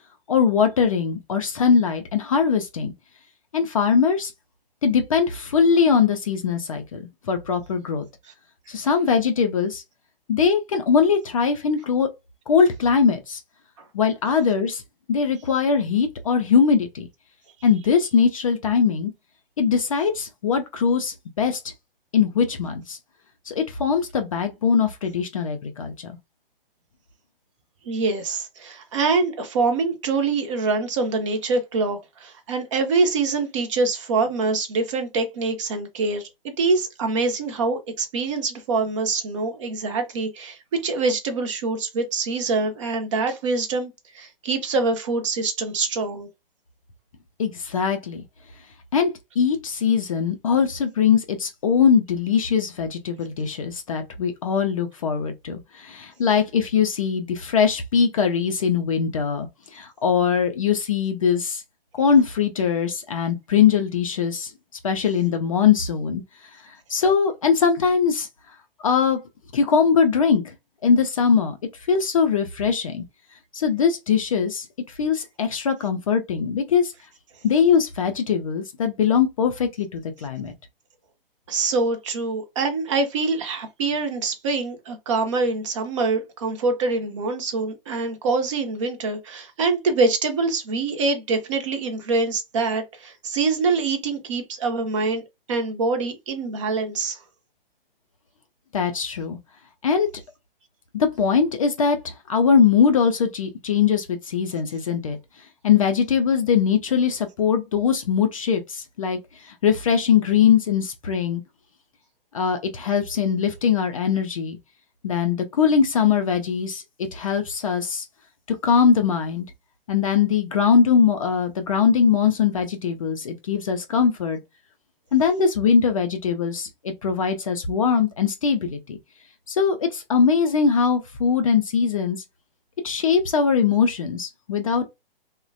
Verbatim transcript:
or watering or sunlight and harvesting. And farmers, they depend fully on the seasonal cycle for proper growth. So some vegetables, they can only thrive in clo- cold climates, while others, they require heat or humidity. And this natural timing, it decides what grows best in which months. So it forms the backbone of traditional agriculture. Yes, and farming truly runs on the nature clock, and every season teaches farmers different techniques and care. It is amazing how experienced farmers know exactly which vegetable shoots which season, and that wisdom keeps our food system strong. Exactly. And each season also brings its own delicious vegetable dishes that we all look forward to. Like if you see the fresh pea curries in winter, or you see this corn fritters and brinjal dishes, especially in the monsoon. So, and sometimes a cucumber drink in the summer, it feels so refreshing. So, this dishes, it feels extra comforting because they use vegetables that belong perfectly to the climate. So true. And I feel happier in spring, uh, calmer in summer, comforted in monsoon, and cozy in winter. And the vegetables we ate definitely influence that. Seasonal eating keeps our mind and body in balance. That's true. And the point is that our mood also ch- changes with seasons, isn't it? And vegetables, they naturally support those mood shifts, like refreshing greens in spring. Uh, it helps in lifting our energy. Then the cooling summer veggies, it helps us to calm the mind. And then the grounding, mo- uh, the grounding monsoon vegetables, it gives us comfort. And then this winter vegetables, it provides us warmth and stability. So it's amazing how food and seasons, it shapes our emotions without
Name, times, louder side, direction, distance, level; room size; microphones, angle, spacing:
voice 1, 0.3-2.9 3.5-4.3 4.8-8.0 8.7-9.8 10.3-12.1 12.5-13.4 13.9-14.8 15.1-17.1 17.6-19.1 19.6-21.6 22.1-23.0 23.5-26.1 47.4-48.2 48.9-49.1 49.4-61.6 62.0-64.5 64.8-66.2 66.6-68.3 68.8-69.2 69.5-70.5 70.8-71.6 71.9-73.0 73.5-74.7 75.0-76.9 77.4-80.5 98.7-99.4 99.8-100.1 100.9-105.2 105.6-111.4 112.3-114.6 115.0-116.8 117.1-118.1 118.6-119.5 119.9-124.4 125.1-129.0 129.5-132.2 132.8-134.8, left 6 dB, 35° left, 0.4 m, -21 dB
voice 2, 27.8-46.3 81.5-95.2 95.5-97.2, right 3 dB, 30° right, 0.6 m, -25 dB
3.0 x 2.1 x 2.5 m
figure-of-eight pair, 125°, 29 cm